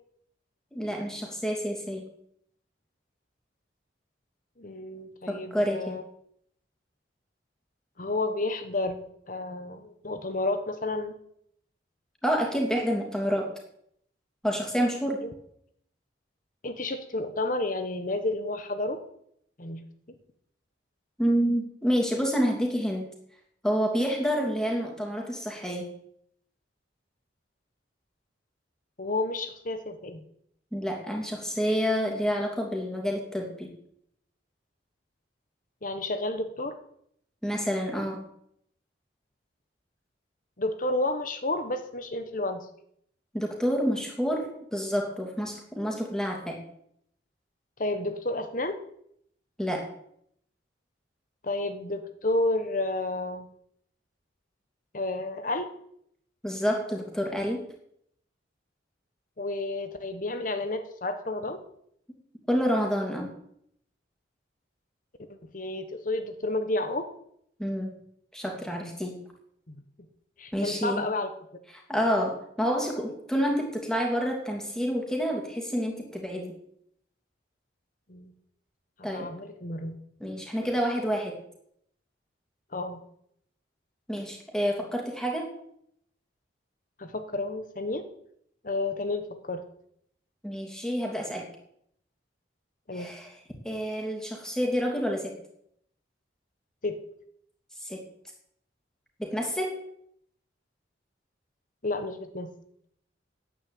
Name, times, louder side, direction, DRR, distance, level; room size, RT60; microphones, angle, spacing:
voice 1, 0.7-2.0 5.3-6.0 12.2-13.5 14.4-15.2 21.2-23.0 23.6-25.9 30.7-33.7 37.4-38.2 43.3-46.6 49.6-49.9 56.4-57.6 62.5-63.3 67.6-67.9 68.3-69.1 70.5-71.1 71.9-76.5 79.0-79.3 80.2-81.4 84.1-85.5 90.4-91.5 92.9-93.3 93.6-95.3 97.8-98.0 99.2-99.8, equal, 5° left, 1 dB, 2.9 m, -28 dB
voice 2, 4.6-6.0 8.0-11.2 15.2-15.3 16.6-19.0 19.6-19.8 29.0-30.2 35.8-36.7 40.6-42.7 47.8-48.8 51.4-53.5 54.9-55.7 59.4-61.6 65.5-67.1 69.7-69.8 70.4-71.3 78.1-78.3 79.0-79.9 82.7-83.0 87.0-88.1 88.6-89.6 92.9-93.2 96.8-97.0 101.8-102.5, left 2 dB, 45° left, 8 dB, 1.2 m, -31 dB
10.5 x 9.0 x 8.8 m, 0.71 s
head